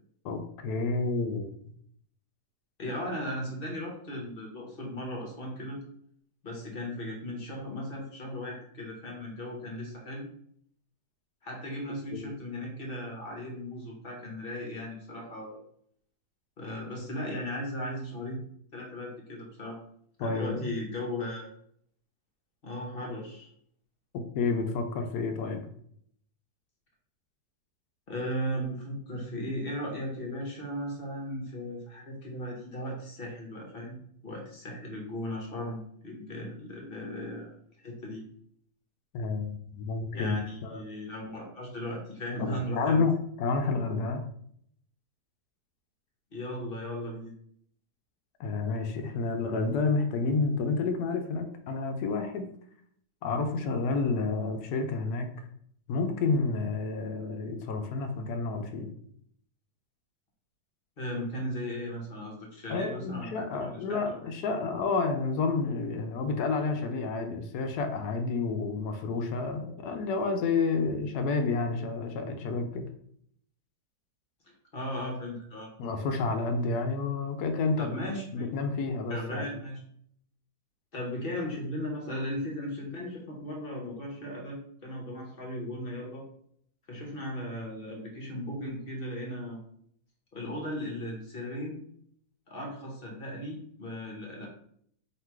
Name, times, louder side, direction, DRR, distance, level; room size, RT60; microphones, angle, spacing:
voice 1, 0.2-1.5 12.1-12.3 20.2-20.7 24.3-25.6 39.1-40.8 42.4-44.2 48.4-52.5 53.2-55.3 55.9-58.9 62.7-72.9 75.8-79.6, left 4 dB, 75° left, 6 dB, 1.1 m, -30 dB
voice 2, 2.8-5.8 6.4-10.3 11.4-15.6 16.6-18.4 18.7-19.8 20.2-21.5 22.6-23.5 28.1-34.0 34.2-37.6 37.8-38.2 40.1-43.0 46.3-47.3 61.0-64.2 74.7-75.9 77.8-78.5 79.1-79.8 80.9-86.2 86.9-89.6 90.3-91.8 92.5-94.5, left 1 dB, 45° left, -1 dB, 0.9 m, -37 dB
2.9 x 2.9 x 4.5 m, 0.66 s
omnidirectional pair, 1.8 m